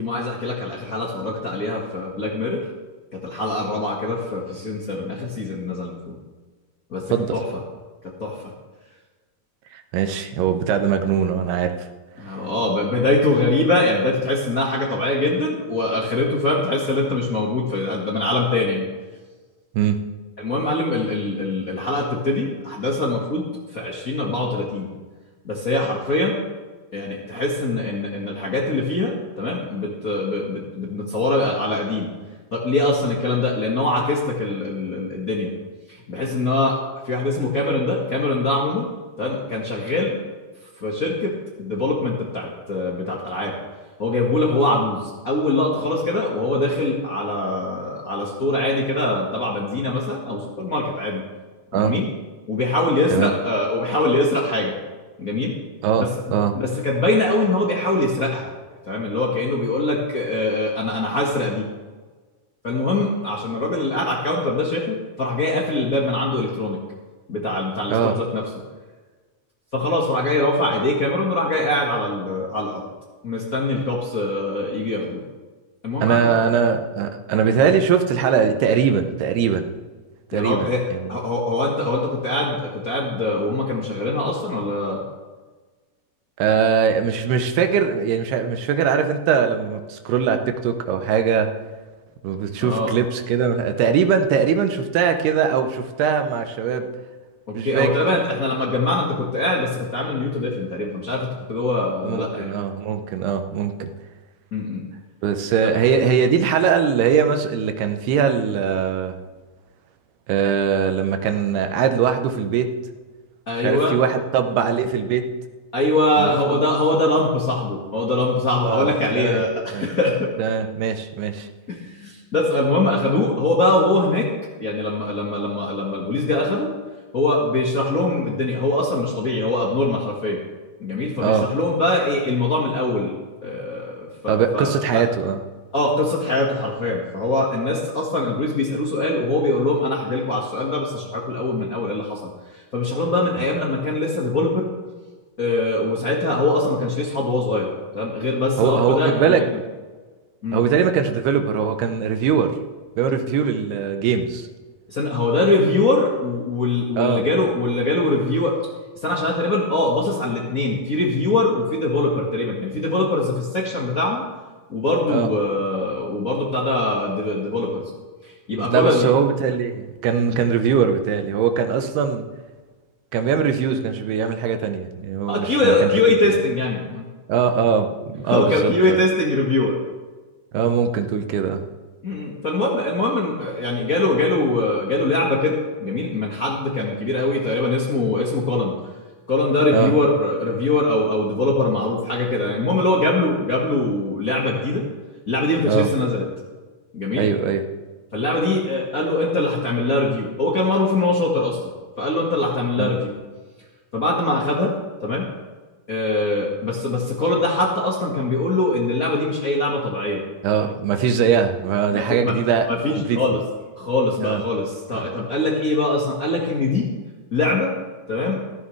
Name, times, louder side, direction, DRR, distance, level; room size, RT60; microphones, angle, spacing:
voice 1, 0.0-2.6 3.1-6.2 6.9-7.0 7.3-7.4 8.2-8.5 12.2-18.8 20.4-23.4 23.7-24.9 25.4-26.4 26.9-32.1 32.5-35.5 36.1-36.8 37.0-38.9 39.2-40.2 40.8-41.3 41.6-43.5 44.0-51.2 51.7-52.1 52.5-54.7 55.2-55.5 56.0-58.5 58.9-61.6 62.6-66.8 67.3-68.4 69.7-72.8 73.2-75.2 75.8-76.5 80.3-80.8 81.1-85.0 92.6-92.9 97.5-102.5 104.5-104.8 105.6-105.7 113.5-113.9 115.7-120.3 121.7-124.3 124.6-126.7 127.1-130.4 130.8-133.1 133.4-135.0 135.7-142.2 142.7-144.7 145.4-147.7 147.9-149.6 150.4-150.6 154.9-158.5 159.0-164.2 164.7-167.9 168.5-169.1 170.3-170.4 175.3-177.0 178.3-179.8 182.0-188.7 189.3-194.8 195.3-196.2 196.9-197.3 198.1-201.6 202.0-203.1 203.9-204.7 205.0-205.3 205.9-210.2 211.9-212.3 212.7-213.4 213.8-216.9 217.3-217.8 218.1-218.4, left 2 dB, 70° left, -2 dB, 0.8 m, -22 dB
voice 2, 9.7-11.7 19.7-20.0 51.7-52.0 53.1-53.3 55.8-56.6 67.9-68.2 76.0-79.7 80.3-81.1 86.4-91.5 92.2-96.9 97.5-97.9 102.0-103.9 105.2-109.2 110.3-112.7 113.6-115.3 116.1-116.6 118.6-118.9 119.1-119.4 119.7-119.8 120.4-121.5 131.2-131.5 134.3-135.4 148.6-149.4 150.5-152.5 153.0-154.5 157.0-157.2 165.1-165.3 168.6-172.3 173.1-175.9 176.2-176.4 177.3-179.0 180.5-181.6 189.7-189.9 195.7-195.9 197.1-197.6 202.8-202.9 210.4-213.2 214.2-214.4 214.9-215.1, right 7 dB, 90° right, 7 dB, 3.0 m, -21 dB
15.0 x 14.5 x 3.3 m, 1.3 s
omnidirectional pair, 4.4 m